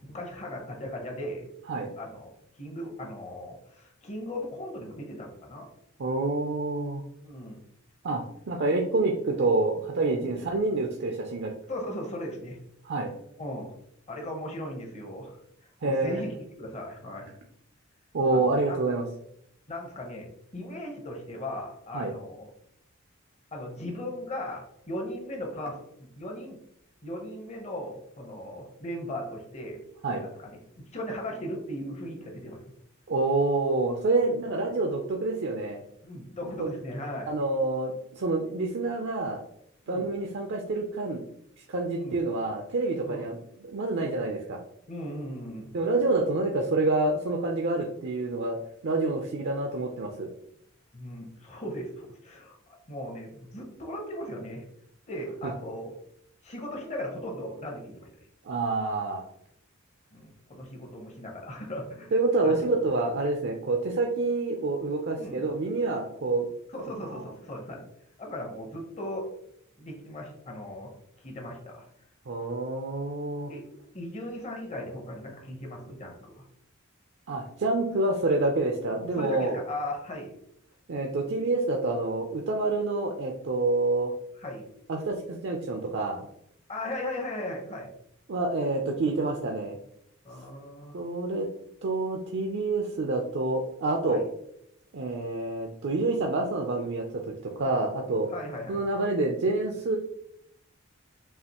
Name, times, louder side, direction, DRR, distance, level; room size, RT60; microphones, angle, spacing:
voice 1, 0.1-1.5 2.0-2.3 2.6-5.7 7.2-7.6 10.2-10.5 11.7-12.6 13.4-13.7 14.1-15.3 15.8-17.3 18.3-18.8 19.7-22.5 23.5-25.8 26.2-26.6 27.0-29.8 30.2-30.5 30.9-32.6 36.0-37.3 39.8-40.1 41.9-42.2 43.0-43.3 44.9-45.7 50.9-54.6 55.1-55.9 56.4-58.1 60.1-62.1 62.4-62.7 65.2-65.4 66.8-67.8 68.2-69.3 69.8-70.9 71.2-71.9 73.5-73.7 73.9-76.4 79.1-80.3 84.4-84.7 86.7-87.9 90.2-91.0 94.1-94.3 98.3-98.8, left 1 dB, 35° left, 1 dB, 0.8 m, -37 dB
voice 2, 6.0-7.0 8.0-11.5 12.8-13.1 15.8-16.2 18.1-19.0 21.9-22.1 30.0-30.2 33.1-35.8 36.6-36.7 37.3-39.4 39.9-41.2 41.7-44.6 45.7-48.6 48.8-50.3 55.4-55.5 58.5-59.2 62.1-66.5 67.1-67.3 72.3-73.5 77.3-79.6 80.9-84.1 84.9-86.3 88.3-89.8 90.9-91.5 91.8-94.2 94.9-97.0 97.4-98.3 98.7-100.0, right 2 dB, 55° right, 1 dB, 0.5 m, -27 dB
5.5 x 2.5 x 2.9 m, 0.73 s
head